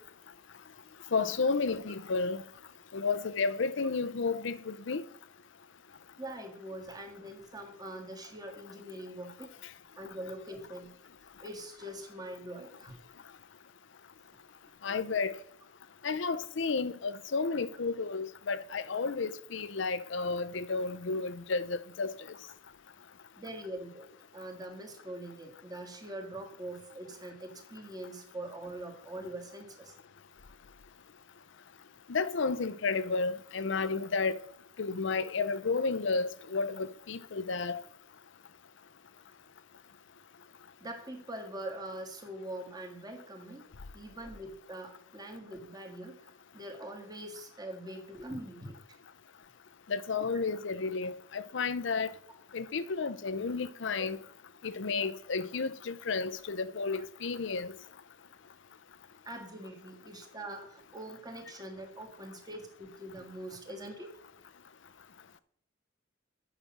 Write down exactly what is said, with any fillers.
For so many people, was it everything you hoped it would be? Yeah, it was, and then some. Uh, the sheer engineering of it and the location, it's just mind blowing. I bet. I have seen uh, so many photos, but I always feel like uh, they don't do it ju- justice. They really don't. Uh, the mist rolling in, the sheer drop off, it's an experience for all of all your senses. That sounds incredible. I'm adding that to my ever growing list. What about people there? The people were uh, so warm and welcoming, even with the language barrier. There's always a way to communicate. That's always a relief. I find that when people are genuinely kind, it makes a huge difference to the whole experience. Absolutely, it's the home connection that often stays with you the most, isn't it?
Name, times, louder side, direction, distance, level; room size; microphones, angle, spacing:
voice 1, 1.1-2.4 2.9-5.0 14.8-15.4 16.0-22.1 32.1-34.4 34.8-37.8 49.9-52.1 52.5-54.2 54.6-57.8, left 4 dB, 70° left, 0.6 m, -32 dB
voice 2, 6.2-9.5 10.0-10.9 11.4-13.0 23.4-29.9 40.8-43.7 43.9-46.2 46.5-48.8 59.2-64.2, right 1 dB, 20° right, 1.7 m, -43 dB
8.2 x 6.0 x 7.3 m
head